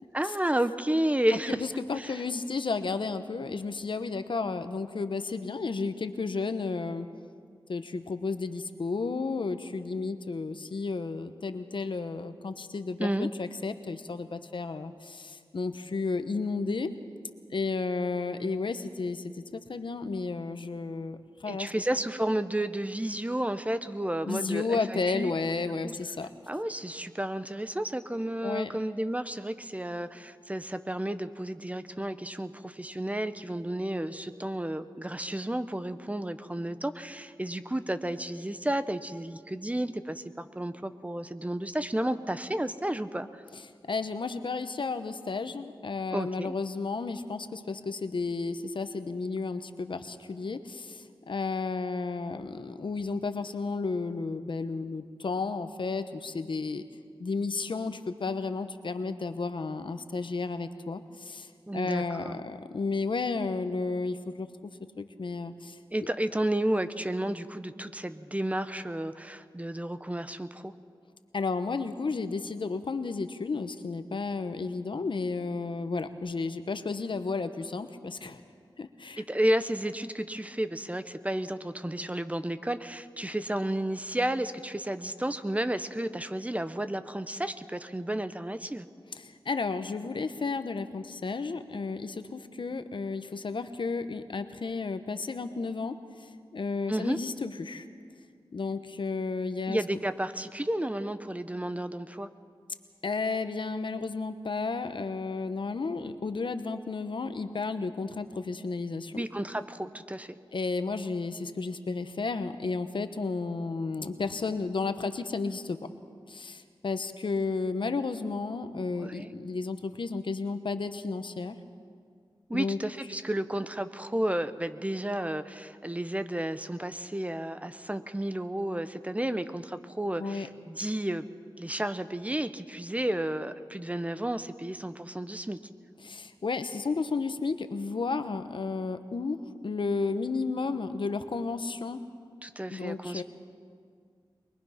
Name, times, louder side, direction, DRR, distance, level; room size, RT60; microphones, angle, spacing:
voice 1, 0.1-1.6 2.0-2.1 13.0-13.3 21.5-25.3 25.8-26.0 26.5-43.4 46.1-46.5 61.7-62.4 65.9-70.7 79.2-88.9 96.9-97.2 99.7-102.3 109.2-110.4 118.9-119.3 122.5-131.2 131.6-135.6 142.4-143.2, right 1 dB, 15° right, 11 dB, 0.9 m, -32 dB
voice 2, 1.6-7.1 7.7-16.9 17.5-21.7 24.3-26.3 28.4-28.7 43.8-56.8 57.2-64.7 65.0-66.1 71.3-78.4 78.8-79.2 89.1-97.8 98.5-99.8 103.0-109.2 110.5-115.8 116.3-121.6 122.5-122.8 130.2-130.5 136.0-142.0 142.7-143.2, left 4 dB, 70° left, 10 dB, 1.1 m, -32 dB
23.5 x 21.0 x 5.8 m, 2.1 s
wide cardioid pair, 55°, 9 cm